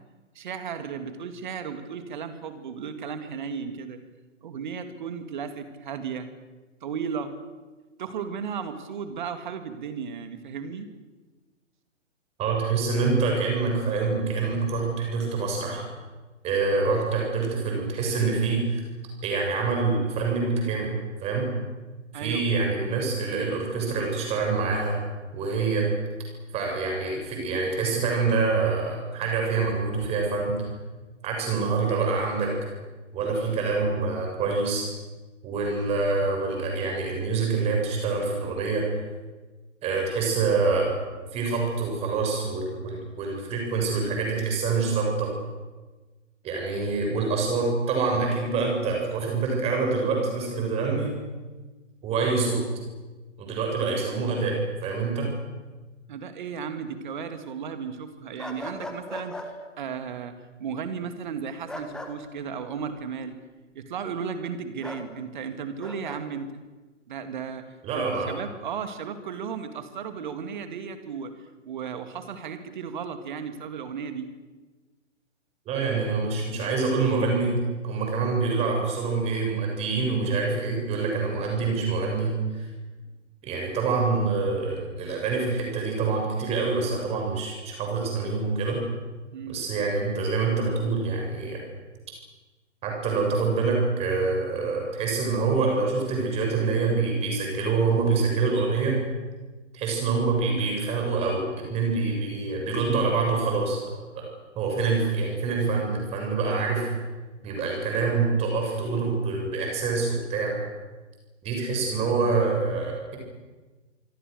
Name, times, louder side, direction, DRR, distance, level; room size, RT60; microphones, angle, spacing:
voice 1, 0.3-4.0 4.4-6.3 6.8-7.3 8.0-10.9 22.1-22.5 56.1-60.3 60.6-63.4 63.7-66.6 67.1-67.7 67.9-71.3 71.6-74.3 89.3-89.6, right 6 dB, 40° right, 9 dB, 2.6 m, -35 dB
voice 2, 12.4-15.8 16.4-18.8 19.2-20.9 21.2-21.5 22.1-25.0 25.3-25.9 26.5-30.6 31.2-32.5 33.1-34.9 35.4-38.9 39.8-40.9 41.3-45.3 46.4-51.1 52.0-52.6 53.4-55.3 67.8-68.3 75.7-77.6 77.8-82.7 83.4-88.8 89.5-91.6 92.8-99.0 99.7-103.8 104.2-104.3 104.6-106.9 107.4-110.5 111.4-113.2, right 4 dB, 15° right, 1 dB, 7.0 m, -26 dB
sound 1, 58.4-59.5 61.7-62.1 64.8-65.0 65.8-66.2, left 1 dB, ahead, 1.6 m, -37 dB
26.0 x 25.0 x 6.7 m, 1.3 s
figure-of-eight pair, 130°, 37 cm